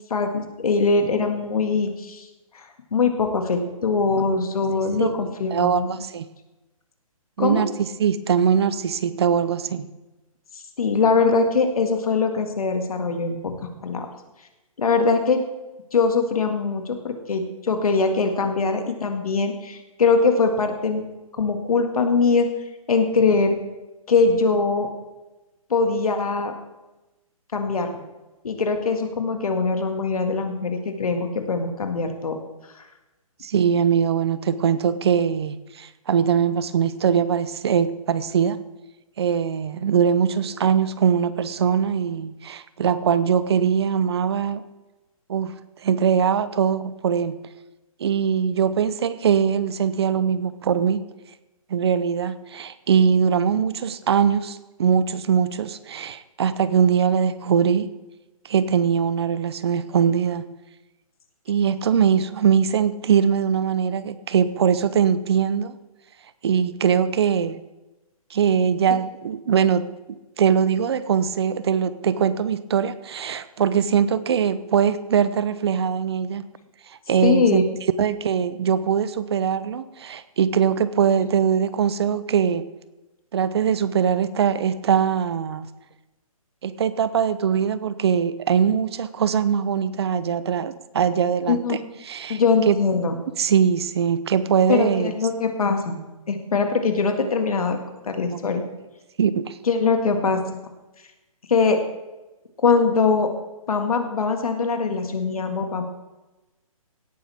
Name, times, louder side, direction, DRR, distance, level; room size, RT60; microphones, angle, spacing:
voice 1, 0.1-2.3 2.9-6.0 7.4-7.6 10.8-14.1 14.8-15.4 15.9-21.0 21.3-22.5 22.9-23.6 24.1-24.9 25.7-26.5 27.5-28.0 28.4-32.4 77.2-77.6 91.5-91.8 92.3-93.2 94.7-96.0 96.3-97.8 98.0-98.6 99.7-100.4 101.5-101.8 102.6-103.3 103.7-105.8, left 4 dB, 75° left, 5 dB, 2.0 m, -22 dB
voice 2, 5.0-6.3 7.4-9.9 33.4-38.6 39.2-44.6 45.3-45.5 45.8-47.4 48.0-51.0 51.7-57.9 58.4-60.5 61.5-65.8 66.4-67.6 68.3-69.9 70.4-76.5 76.9-77.6 78.0-82.7 83.3-85.7 86.6-91.8 92.0-92.8 93.4-95.1 98.5-98.7 99.2-99.6, right 7 dB, 45° right, 15 dB, 0.6 m, -21 dB
17.0 x 9.0 x 3.5 m, 1.1 s
hypercardioid pair, 160°, 19 cm